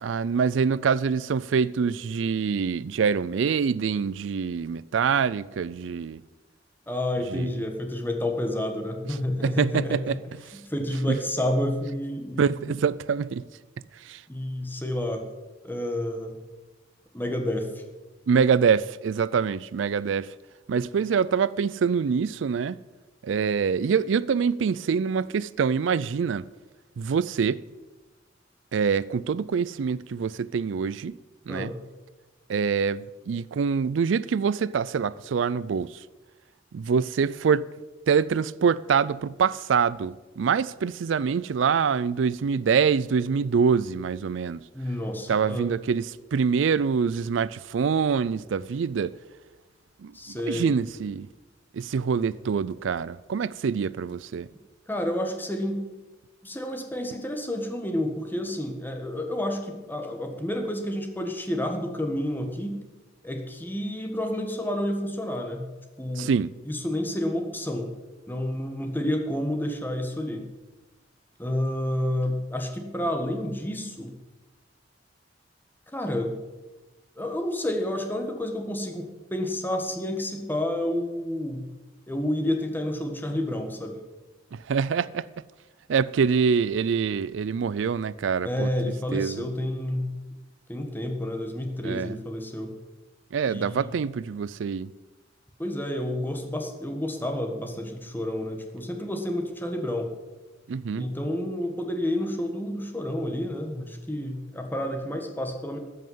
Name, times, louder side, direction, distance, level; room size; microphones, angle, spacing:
voice 1, 0.0-6.2 7.3-7.5 9.4-10.2 11.1-11.2 12.4-13.4 14.0-14.2 18.3-20.3 20.7-22.8 23.2-26.5 27.0-27.6 28.7-31.1 31.5-31.7 32.5-36.0 36.7-37.7 38.1-44.6 45.3-49.1 50.0-51.3 51.7-54.5 66.1-66.5 84.5-85.2 85.9-89.4 91.8-92.2 93.3-94.9 100.7-101.1, right 6 dB, 85° right, 0.4 m, -25 dB
voice 2, 6.9-10.2 10.5-12.7 14.3-15.2 15.6-16.4 17.1-17.8 31.5-31.7 44.7-45.7 50.1-50.7 54.9-55.8 56.4-62.8 63.2-65.7 66.0-66.3 66.7-67.9 68.3-70.4 71.4-74.1 75.9-76.3 77.2-81.6 82.1-83.9 88.4-90.1 90.7-92.7 93.5-94.0 95.6-100.1 100.9-105.8, left 1 dB, 10° left, 1.6 m, -30 dB
14.0 x 5.7 x 9.3 m
head